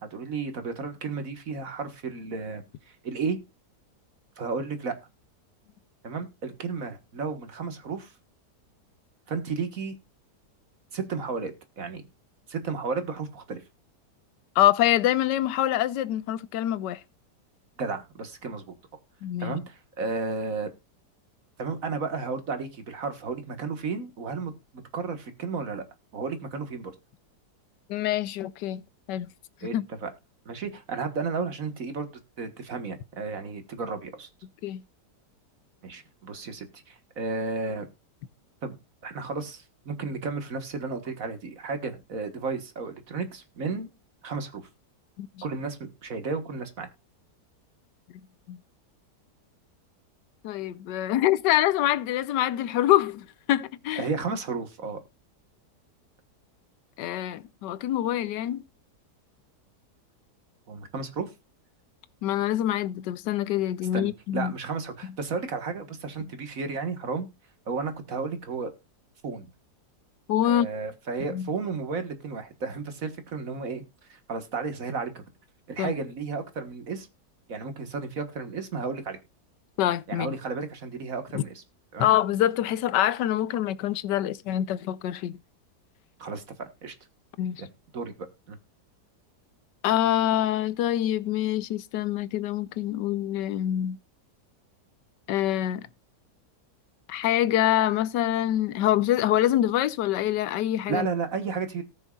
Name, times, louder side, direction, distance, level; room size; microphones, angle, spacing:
voice 1, 0.0-3.4 4.4-4.9 6.0-8.1 9.3-9.9 10.9-12.0 12.5-13.6 17.8-18.8 19.4-20.7 21.6-25.8 26.1-26.9 29.6-30.1 30.5-32.1 32.4-34.3 35.8-37.9 38.6-38.8 39.0-43.9 44.2-44.7 45.4-46.9 54.0-55.0 60.7-61.3 63.9-67.3 67.7-68.7 69.2-69.5 70.4-73.8 74.1-75.2 75.7-77.1 77.5-79.2 80.1-81.6 81.9-82.1 86.2-86.9 87.6-87.7 87.9-88.1 88.5-88.6 100.9-101.8, right 4 dB, 55° right, 1.8 m, -33 dB
voice 2, 14.6-17.0 19.2-19.6 27.9-28.8 29.1-29.3 29.7-29.8 34.6-34.8 45.2-45.3 48.5-48.6 50.4-54.1 57.0-58.6 62.2-64.5 70.3-70.7 71.3-71.5 75.8-75.9 79.8-80.3 81.3-81.4 82.0-85.4 87.4-87.6 89.8-94.0 95.3-95.9 97.1-101.1, left 12 dB, 85° left, 1.3 m, -25 dB
18.5 x 6.3 x 2.3 m
omnidirectional pair, 1.8 m